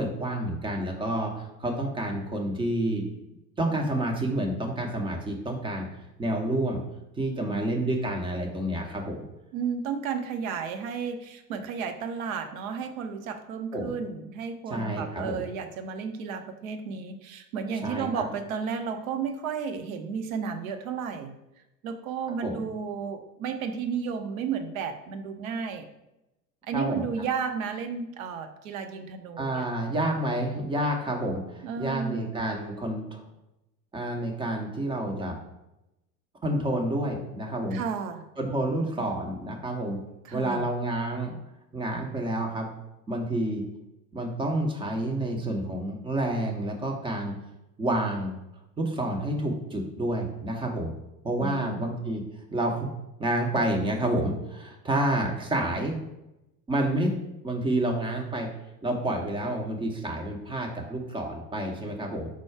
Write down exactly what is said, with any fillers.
เปิดกว้างเหมือนกัน แล้วก็เขาต้องการคนที่ ต้องการสมาชิกเหมือนต้องการสมาชิก ต้องการแนวร่วมที่จะมาเล่นด้วยกัน อะไรตรงเนี้ยครับผม อืม ต้องการขยายให้ เหมือนขยายตลาดเนาะ ให้คนรู้จักเพิ่มขผม ึ้น ให้คใช่นแบบ เออ ครับผม อยากจะมาเล่นกีฬาประเภทนี้ เหมือนอย่าใงช่ที่เราบอกไปครับ ตอนแรก เราก็ไม่ค่อยเห็นมีสนามเยอะเท่าไร แล้วก็ครับมันดูผม ไม่เป็นที่นิยม ไม่เหมือนแบด มันดูง่าย อันนครัี้มันดูบผม ยากนะเล่น เอ่อ กีฬายิงธนูอ่เนี่ย า ยากไหม? ยากครับผม ยากในเออ การคอน ท อ่า ในการที่เราจะ คอนโทรลด้วยนะครับผคม ่ะ คอนโทรลลูกศรนะครับผม คเว่ลาเราะ ง้าง ง้างไปแล้วอะครับ บางทีมันต้องใช้ในส่วนของแรง แล้วก็การวางลูกศรให้ถูกจุดด้วยนะครับผม เพราะโอว่า้ บางทีเราง้างไป อย่างเงี้ยครับผม ถ้าสายมันไม่ บางทีเราง้างไป เราปล่อยไปแล้ว บางทีสายมันพลาดจากลูกศรไป ใช่ไหมครับผม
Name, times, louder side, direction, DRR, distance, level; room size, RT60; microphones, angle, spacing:
voice 1, 0.0-3.1 3.6-5.9 6.2-6.8 7.2-9.2 13.7-13.9 14.7-15.5 17.8-18.2 22.4-22.6 26.7-27.1 29.4-33.2 33.9-35.4 36.4-37.8 38.4-40.0 40.3-41.4 41.7-42.7 43.1-43.6 44.1-47.4 47.8-48.3 48.8-50.9 51.2-52.2 52.5-52.9 53.2-56.0 56.7-57.1 57.4-58.5 58.8-62.3, right 1 dB, 10° right, 1 dB, 0.5 m, -29 dB
voice 2, 9.5-21.3 21.8-25.8 26.7-29.6 31.6-32.4 37.7-38.2 40.2-40.6 51.4-51.9, right 6 dB, 55° right, 7 dB, 0.7 m, -33 dB
4.7 x 2.2 x 4.4 m, 0.92 s
figure-of-eight pair, 75°, 49 cm